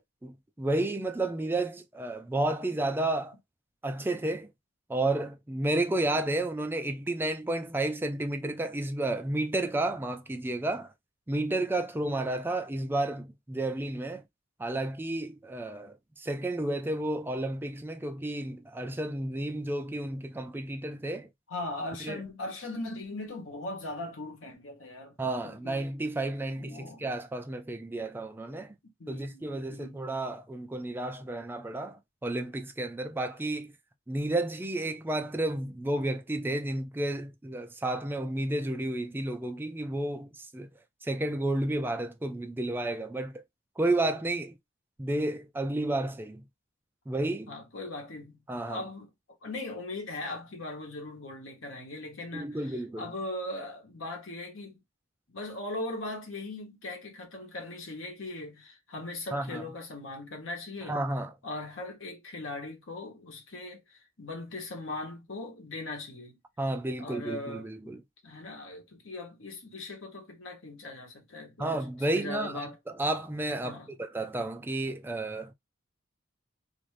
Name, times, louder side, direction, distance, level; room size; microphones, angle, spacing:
voice 1, 0.2-3.3 3.8-4.5 4.9-10.9 11.3-14.2 14.6-21.3 22.0-22.2 25.2-28.8 29.1-33.7 34.1-40.7 41.0-43.4 43.8-44.6 45.0-46.4 47.1-47.5 48.5-48.8 52.3-53.1 59.3-59.6 60.9-61.3 66.6-68.0 71.6-75.5, right 2 dB, 10° right, 0.3 m, -31 dB
voice 2, 21.5-25.9 26.5-27.1 29.0-30.0 47.5-49.1 49.4-54.8 55.3-61.0 61.4-66.4 67.0-68.0 68.2-71.7 72.1-72.8 73.6-73.9, left 2 dB, 80° left, 1.1 m, -39 dB
2.6 x 2.5 x 3.1 m
head